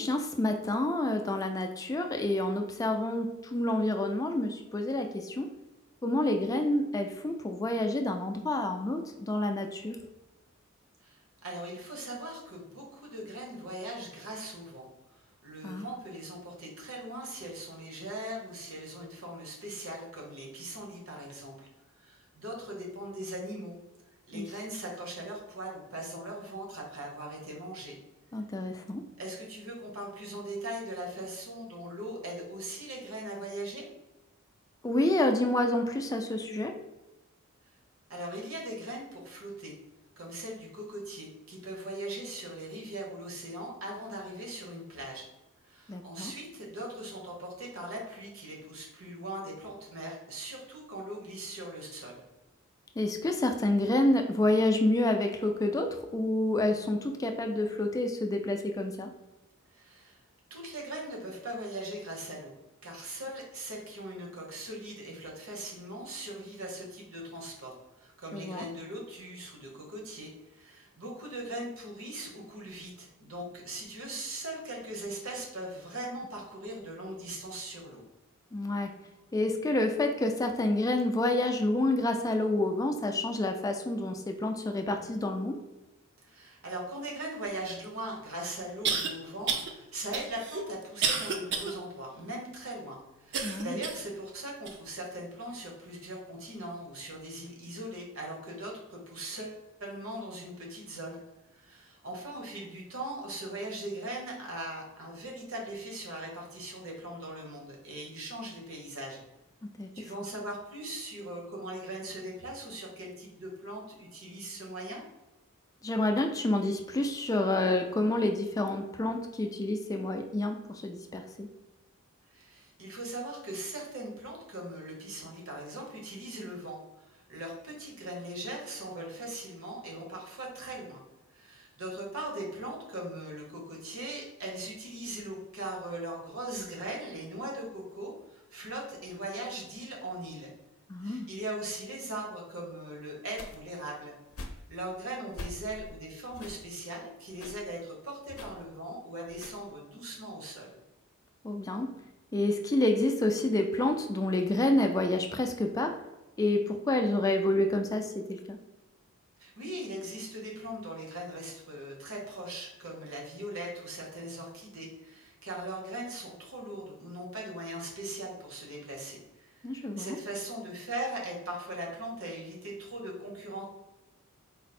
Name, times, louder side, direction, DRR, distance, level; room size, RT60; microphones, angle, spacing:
voice 1, 0.0-5.5 6.0-10.0 15.6-15.9 24.3-24.5 28.3-29.0 34.8-36.7 45.9-46.3 53.0-59.1 68.3-68.6 78.5-78.9 79.3-85.6 93.4-93.8 109.8-109.9 115.8-121.5 140.9-141.3 151.4-151.9 152.3-155.9 156.4-158.6 169.6-170.2, left 1 dB, 15° left, 4 dB, 0.3 m, -28 dB
voice 2, 11.0-14.9 15.4-21.7 22.0-23.7 24.3-28.0 29.2-33.8 38.1-39.7 40.2-45.3 45.6-52.2 59.7-60.2 60.5-62.5 62.8-78.0 86.2-101.2 101.5-109.2 109.9-115.0 122.3-131.0 131.3-140.5 141.0-144.1 144.7-150.7 159.4-173.6, right 1 dB, 75° right, -1 dB, 1.1 m, -40 dB
sound 1, 87.8-87.9 88.9-89.1 89.5-89.7 90.1-91.7 92.2-92.3 93.3-94.1 94.7-94.8 95.5-95.6, right 5 dB, 55° right, 0.5 m, -31 dB
sound 2, 143.4-143.8 144.3-144.7 145.3-146.0 146.3-146.6 147.3-147.6 148.3-148.7 149.3-149.7, left 2 dB, 90° left, 0.6 m, -44 dB
4.0 x 2.0 x 4.2 m, 1.0 s
head